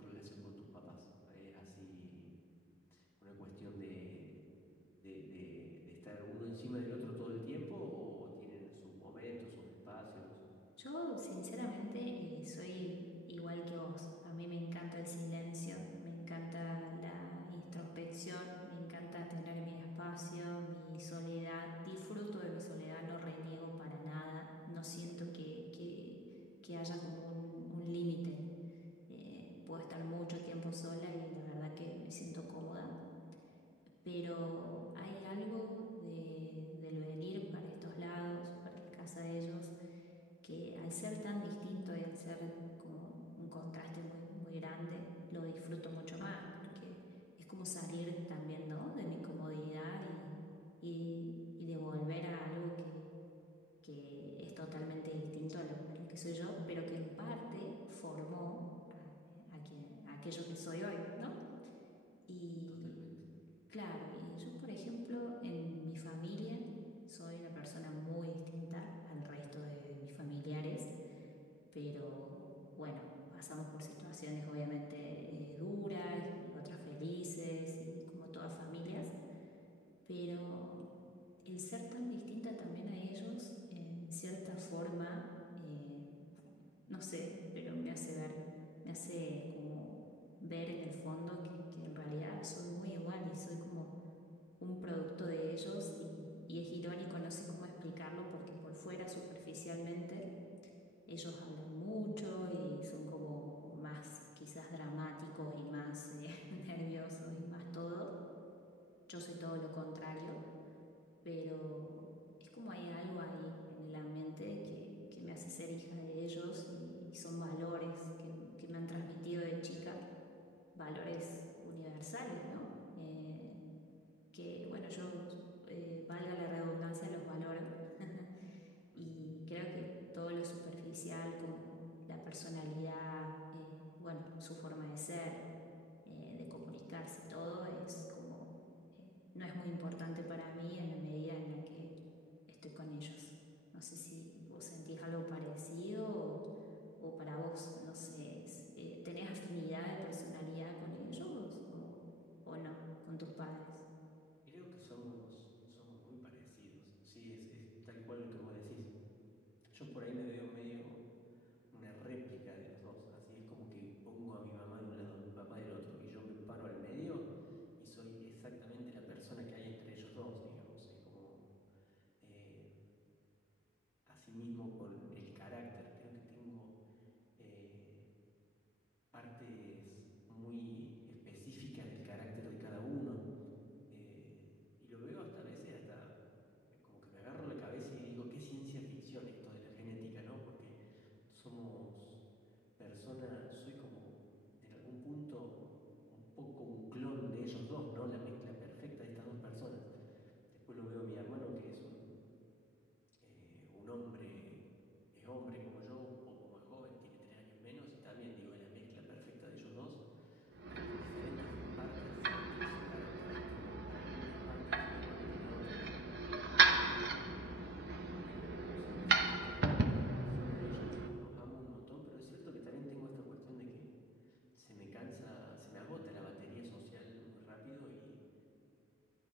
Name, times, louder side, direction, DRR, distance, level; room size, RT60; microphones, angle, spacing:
voice 1, 0.0-2.4 2.9-4.4 5.0-10.3 62.7-63.2 128.9-129.1 154.5-158.9 159.7-161.0 161.7-171.5 171.9-172.8 174.1-176.7 177.4-178.1 179.1-183.2 183.9-186.1 186.9-192.2 192.8-194.2 194.6-195.5 196.1-200.3 200.7-202.2 203.2-204.7 205.1-215.8 216.6-217.3 218.2-223.9 224.3-228.2, equal, 10° left, -6 dB, 2.4 m, -51 dB
voice 2, 10.8-28.4 28.7-28.8 29.1-32.9 34.0-40.1 40.4-50.3 50.8-53.1 53.8-58.6 58.9-61.4 61.6-61.7 62.3-63.0 63.7-66.7 67.1-71.3 71.7-79.4 80.1-80.9 81.4-85.3 85.6-86.1 86.9-88.4 88.8-90.0 90.4-93.9 94.6-100.3 101.1-108.1 109.1-110.4 111.2-112.1 112.4-120.0 120.7-122.7 123.0-123.6 124.3-125.3 125.6-131.8 132.1-135.4 136.0-138.5 139.0-141.9 142.5-143.3 143.7-146.4 147.0-152.0 152.4-153.7, equal, 55° left, -1 dB, 1.5 m, -45 dB
sound 1, 210.5-221.1, right 3 dB, 55° right, 0.9 m, -37 dB
24.5 x 11.0 x 3.5 m, 2.6 s
head